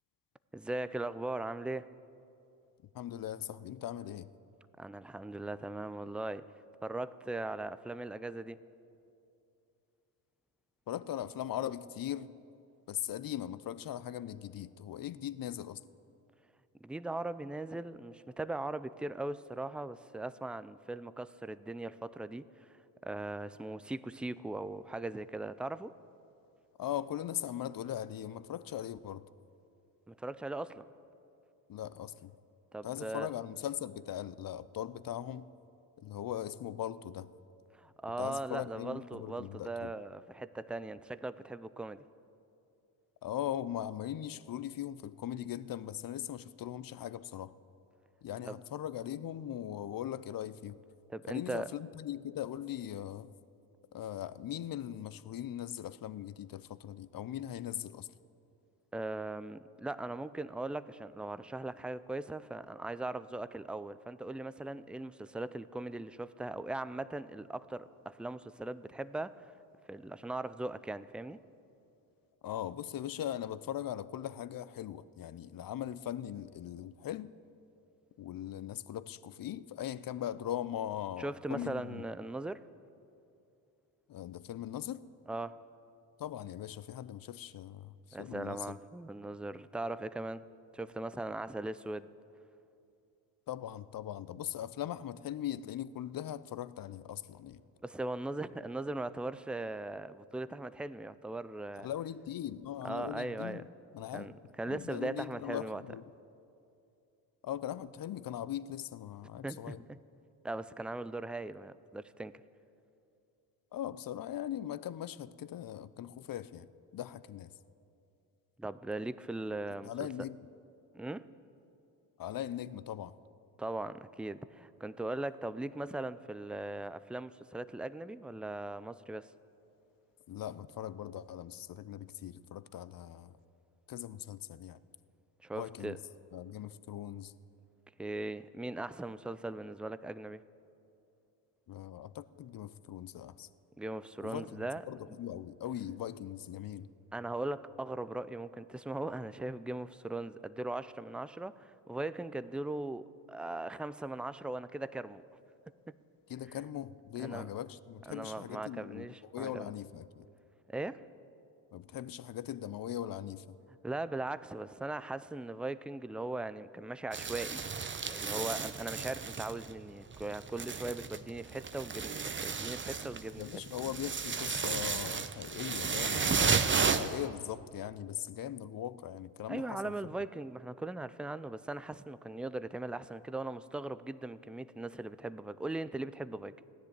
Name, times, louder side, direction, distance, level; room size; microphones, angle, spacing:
voice 1, 0.5-1.9 4.8-6.5 6.8-8.6 16.8-22.7 23.0-25.9 30.1-30.8 32.7-33.3 37.8-42.1 48.4-48.6 51.1-51.7 58.9-69.5 69.9-71.4 81.2-82.7 85.3-85.6 88.1-90.5 90.7-92.1 97.8-101.9 102.8-103.6 104.1-105.8 109.4-110.0 110.4-112.4 118.6-120.1 120.9-121.3 123.6-129.3 135.4-136.0 138.0-140.4 143.8-145.2 147.1-155.2 157.2-157.5 158.1-159.7 160.7-161.1 163.8-167.6 168.1-173.6 179.5-186.5, right 2 dB, ahead, 0.3 m, -39 dB
voice 2, 2.9-4.3 10.9-12.3 12.9-15.8 26.8-29.3 31.7-32.3 32.8-35.5 36.0-37.3 38.2-39.9 43.2-47.5 48.2-50.8 51.3-53.3 53.9-58.1 72.4-77.3 78.2-82.0 84.1-85.1 86.2-88.7 93.5-97.6 101.8-103.7 103.9-104.4 104.7-106.0 107.4-109.8 113.7-117.5 119.8-120.4 122.2-123.1 130.3-133.3 133.9-134.8 135.6-136.0 136.3-137.3 141.7-143.5 144.2-146.9 156.3-160.3 161.7-163.6 173.4-179.9, left 11 dB, 45° left, 0.6 m, -40 dB
sound 1, 167.1-169.8 170.1-177.3, right 5 dB, 25° right, 0.8 m, -33 dB
15.0 x 10.5 x 8.1 m
hypercardioid pair, 55°, 49 cm